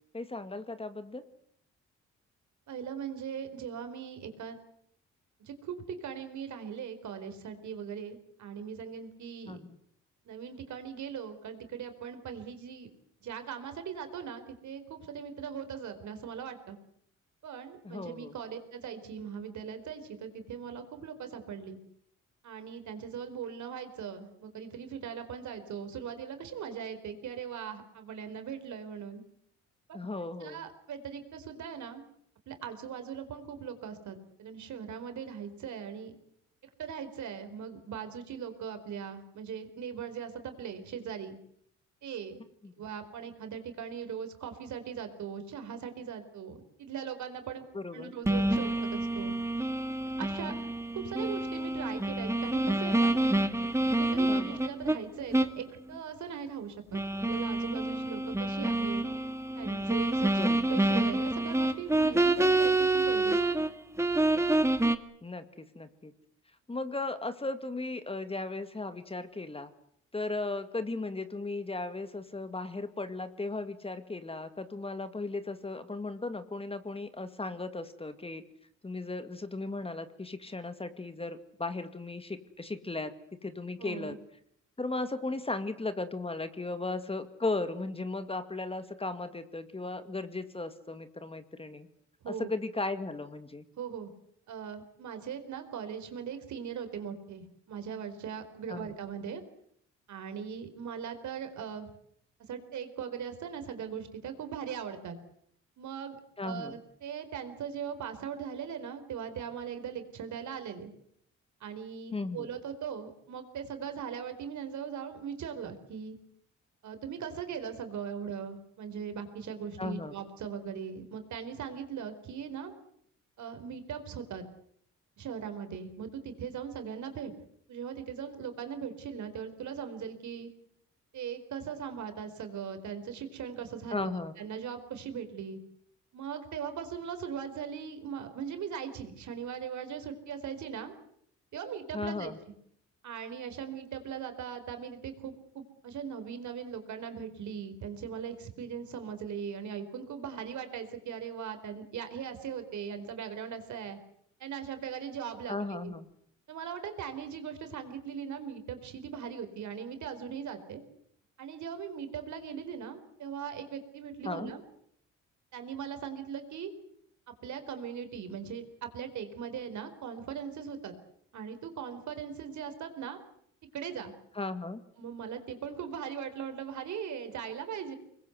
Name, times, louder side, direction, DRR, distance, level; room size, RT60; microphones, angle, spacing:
voice 1, 0.1-1.2 9.5-9.8 17.8-18.3 29.9-30.6 42.6-42.7 47.7-48.1 54.3-54.6 60.4-60.6 65.2-66.1 66.7-69.7 70.1-78.4 78.8-84.2 84.8-91.9 92.3-93.6 98.7-98.9 106.4-106.8 112.1-112.5 119.8-120.1 133.9-134.3 141.9-142.4 155.5-156.1 164.2-164.5 174.4-174.8, left 2 dB, 20° left, 10 dB, 2.2 m, -36 dB
voice 2, 2.7-4.6 5.5-9.6 10.2-12.9 13.2-16.8 17.4-21.8 22.4-29.2 30.4-32.0 32.5-36.2 36.8-41.4 42.0-42.4 42.8-47.6 47.9-49.3 50.2-50.6 50.9-53.2 53.9-59.0 59.5-63.4 83.8-84.2 92.2-92.5 93.8-94.1 94.5-99.4 100.1-101.9 102.5-105.2 105.8-106.2 106.4-110.9 111.6-116.2 116.8-122.7 123.4-124.5 125.2-127.3 127.7-130.5 131.1-134.1 134.4-135.6 136.1-140.9 141.5-142.4 143.0-154.0 154.4-155.9 156.5-160.8 161.4-164.6 165.5-166.7 167.4-170.9 171.3-173.2 173.7-174.1 175.0-178.0, right 7 dB, 70° right, 8 dB, 4.3 m, -39 dB
sound 1, 48.3-55.0 55.3-55.6 55.9-56.0 56.9-63.7 64.0-65.0, right 2 dB, 10° right, 1.7 m, -28 dB
25.5 x 21.5 x 8.0 m, 0.68 s
cardioid pair, 90°, 30 cm